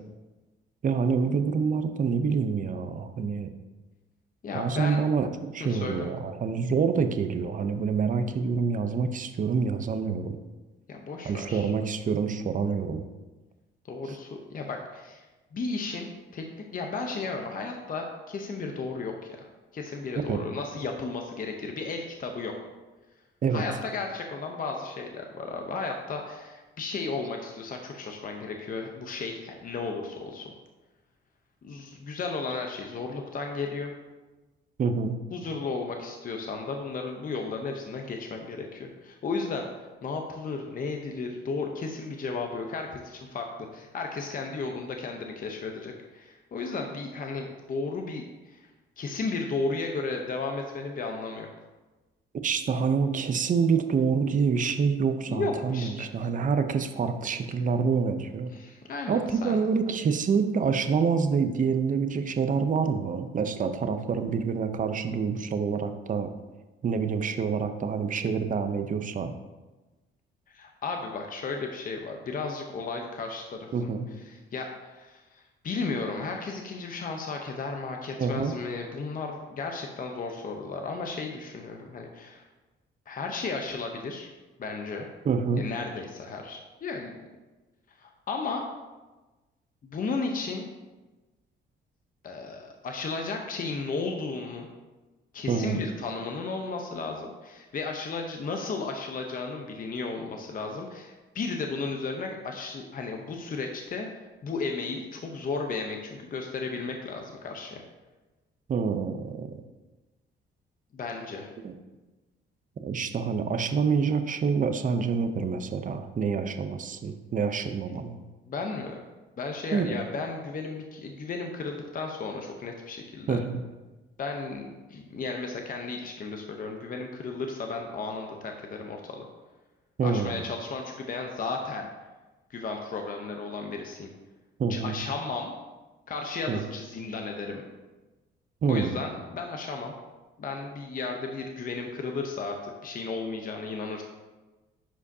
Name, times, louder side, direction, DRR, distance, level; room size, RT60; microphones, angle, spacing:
voice 1, 0.8-3.5 4.5-5.3 5.5-10.4 11.2-13.0 20.3-20.4 23.4-23.6 34.8-35.2 52.4-58.5 59.1-66.3 66.8-69.3 73.7-74.0 78.2-78.5 85.2-85.6 95.5-95.8 108.7-109.5 111.6-111.7 112.8-118.2 119.7-120.0 123.3-123.6 130.0-130.4 134.6-135.0 136.5-136.6 138.6-139.0, right 5 dB, 40° right, 8 dB, 0.7 m, -27 dB
voice 2, 4.4-5.0 5.6-6.1 10.9-11.7 13.9-15.3 15.5-16.4 16.7-19.1 19.4-22.5 23.5-30.5 31.6-33.9 35.3-39.7 40.0-48.7 49.0-51.5 55.3-56.1 58.5-59.6 70.5-73.9 74.3-82.5 83.1-84.3 84.6-85.1 85.5-87.3 87.9-88.7 89.8-90.7 92.2-94.7 95.3-107.8 110.9-111.5 118.5-119.0 119.4-123.4 124.2-129.3 130.0-131.9 132.5-134.1 134.7-135.5 136.1-137.6 138.6-139.9 140.4-144.0, left 4 dB, 45° left, 3 dB, 0.8 m, -34 dB
11.5 x 5.0 x 2.8 m, 1.2 s
cardioid pair, 90°, 20 cm